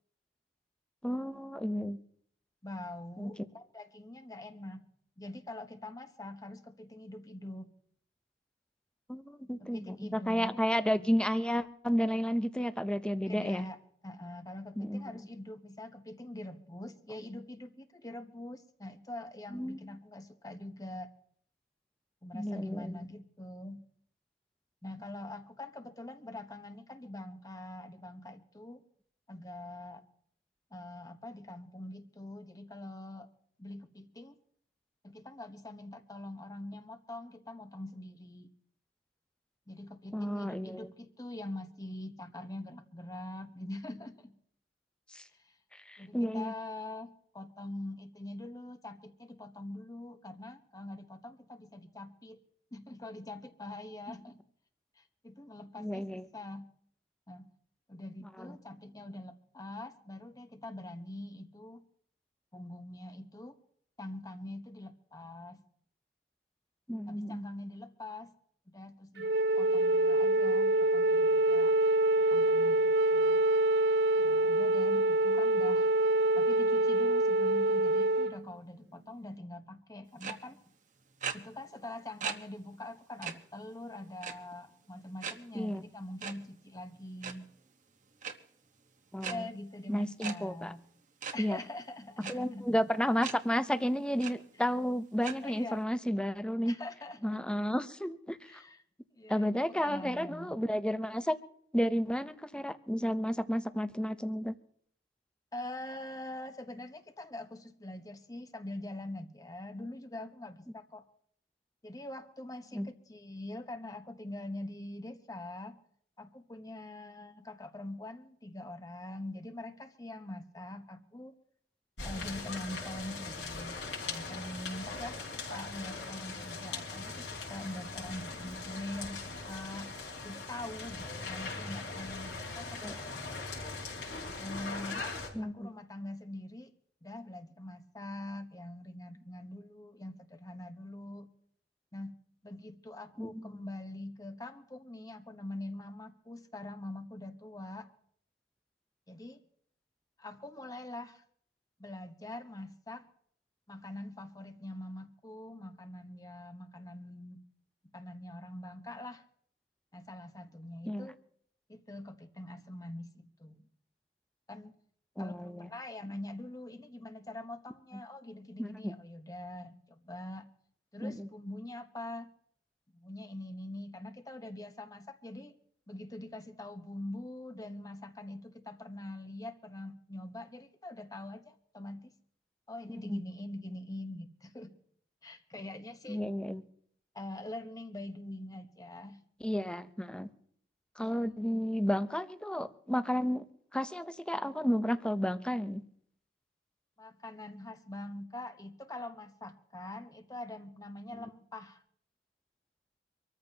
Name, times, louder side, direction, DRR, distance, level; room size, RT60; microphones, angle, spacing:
voice 1, 1.0-2.0 3.2-3.3 9.1-13.7 14.8-15.0 19.5-19.8 22.3-23.0 40.1-40.9 45.1-45.2 45.9-46.5 55.8-56.3 58.4-58.6 66.9-67.4 85.5-85.8 89.1-89.4 89.9-90.7 91.4-91.6 92.3-96.7 97.2-98.6 99.3-101.4 101.7-104.5 112.7-112.9 132.8-133.0 135.3-135.7 143.2-143.5 160.9-161.1 165.2-165.7 168.6-168.9 171.0-171.3 182.9-183.2 186.1-186.6 189.4-190.3 191.0-193.4 193.7-195.8, equal, 5° left, 11 dB, 0.7 m, -32 dB
voice 2, 2.6-4.8 5.2-7.7 9.6-10.6 13.3-21.1 22.2-23.8 24.8-28.8 29.3-30.0 30.7-33.3 33.6-34.4 35.0-38.5 39.7-44.4 45.3-45.6 46.0-52.4 52.7-54.4 55.0-56.7 57.3-57.5 57.9-61.8 62.5-63.6 64.0-65.6 67.1-68.3 68.7-69.3 69.6-71.7 72.3-73.4 74.2-75.9 76.4-80.6 81.3-87.5 89.1-90.8 91.3-92.8 95.4-95.8 96.6-97.6 98.4-98.8 99.1-100.6 105.5-111.0 111.8-115.8 116.2-121.3 122.0-123.8 124.0-129.9 130.2-133.4 134.4-136.7 137.0-141.3 141.9-142.1 142.4-147.9 149.1-149.4 150.2-151.2 151.8-153.1 153.7-157.4 157.9-159.2 159.9-161.2 161.7-163.6 164.5-164.7 165.2-170.5 170.9-172.3 172.9-175.5 175.9-182.1 182.7-184.7 185.2-186.2 187.1-189.2 191.0-191.7 197.0-201.8, left 1 dB, 20° left, 8 dB, 1.1 m, -44 dB
Wind instrument woodwind instrument, 69.2-78.3, right 1 dB, 75° right, 0.6 m, -26 dB
sound 1, 80.2-80.3 81.2-81.3 82.2-82.3 82.7-82.8 83.2-83.3 84.2-84.6 85.2-85.3 86.2-86.3 87.1-87.3 88.2-88.3 89.2-89.3 90.2-90.3 91.2-91.3 92.2-92.3 93.2-93.3 93.8-93.9 94.2-94.3 95.2-95.3, right 7 dB, 45° right, 1.1 m, -37 dB
sound 2, 122.0-135.3, left 3 dB, 85° left, 4.5 m, -40 dB
25.5 x 14.0 x 2.8 m, 0.62 s
head